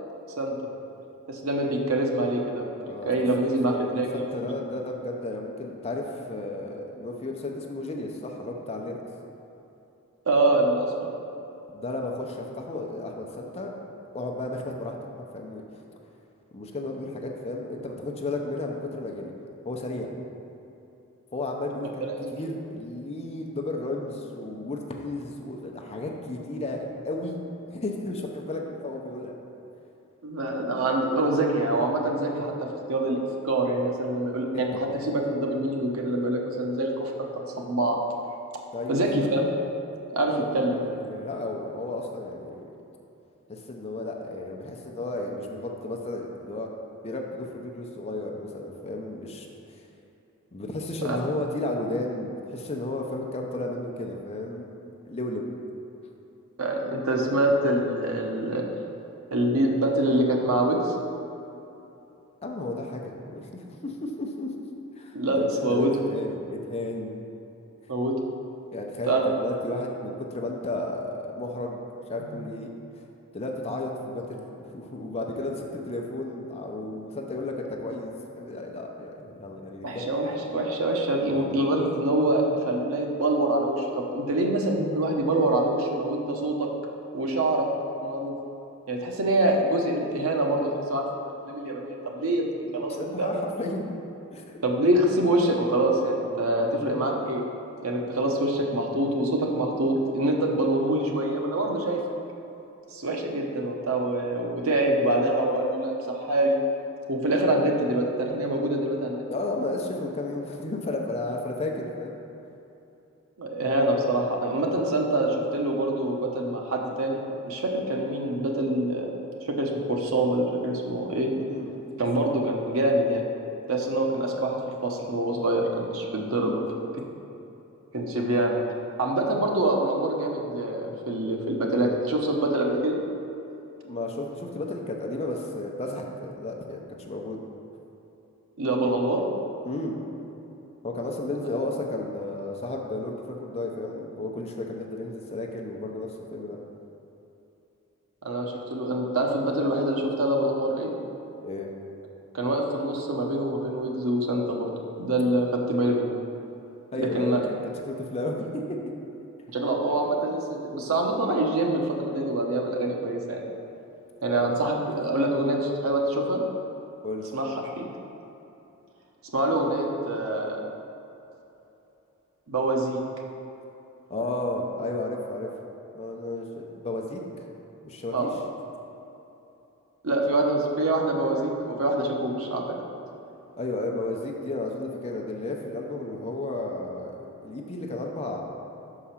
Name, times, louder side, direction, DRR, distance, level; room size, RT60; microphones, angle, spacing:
voice 1, 1.3-2.7 3.0-4.2 10.3-11.1 22.1-22.3 30.2-37.3 37.6-38.0 38.9-39.5 40.1-40.8 51.0-51.2 56.6-58.6 59.3-60.9 65.1-65.9 67.9-68.2 69.1-69.2 72.2-72.3 79.8-86.7 87.1-87.7 88.0-88.3 88.9-91.1 91.4-93.3 94.6-97.4 97.8-102.0 102.9-106.6 107.1-109.2 113.4-119.1 119.5-121.3 122.0-123.3 123.7-124.6 124.8-126.5 127.9-128.6 129.0-133.0 138.6-139.2 148.2-150.9 152.3-154.7 155.0-156.1 157.0-157.5 159.5-163.4 164.2-166.4 167.3-167.5 167.8-167.9 169.3-170.6 172.5-173.0 178.1-178.3 180.0-182.6, right 1 dB, 90° right, 1 dB, 0.9 m, -25 dB
voice 2, 3.4-9.0 11.7-13.7 14.1-15.6 16.5-19.3 19.6-20.1 21.3-27.4 27.7-29.3 34.7-34.8 38.7-38.9 40.3-40.6 40.9-42.6 43.5-46.7 47.0-49.5 49.7-49.8 50.5-54.7 55.0-55.5 62.4-64.5 65.0-67.2 68.7-72.7 73.0-73.1 73.3-80.1 81.2-81.5 92.9-93.9 94.3-94.6 109.3-112.2 121.3-121.8 133.8-137.4 139.6-140.0 140.8-146.6 151.4-151.7 156.9-157.6 157.8-158.8 164.4-164.6 167.0-167.3 174.1-175.5 175.9-177.5 177.8-178.3 183.6-188.4, left 2 dB, 30° left, 1 dB, 0.6 m, -33 dB
5.8 x 4.9 x 5.7 m, 2.9 s
head